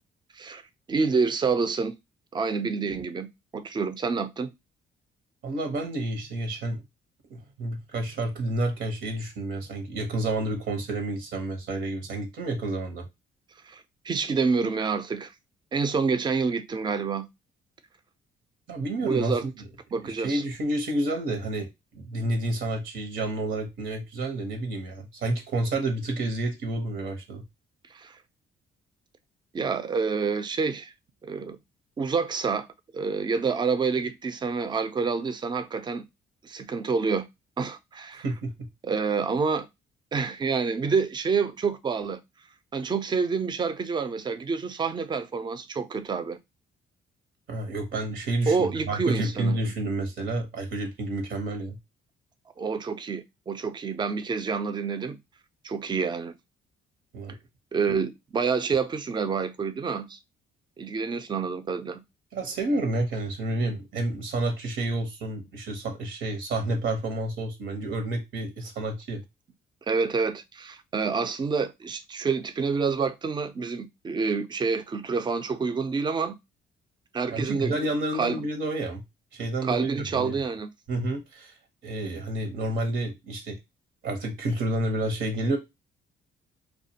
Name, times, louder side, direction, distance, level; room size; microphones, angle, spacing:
voice 1, 0.9-1.9 2.3-3.3 3.5-4.5 13.7-15.3 15.7-17.3 19.0-19.5 19.9-20.4 27.9-28.2 29.5-30.9 31.2-31.6 32.0-32.7 32.9-36.1 36.4-37.2 37.6-38.2 38.8-39.7 40.1-42.2 42.7-46.4 48.5-49.6 52.6-55.2 55.6-56.3 57.7-60.2 60.8-62.0 69.9-76.3 77.1-77.7 78.1-78.4 79.6-80.7, right 5 dB, 20° right, 0.4 m, -28 dB
voice 2, 5.4-6.8 7.3-13.0 18.7-19.5 20.0-21.7 21.9-27.4 38.2-38.7 47.5-51.8 57.1-57.4 62.3-69.2 77.3-79.0 79.3-80.4 80.9-81.5 81.8-83.6 84.0-85.6, right 2 dB, 75° right, 0.8 m, -30 dB
2.4 x 2.2 x 2.7 m
cardioid pair, 90°, 20 cm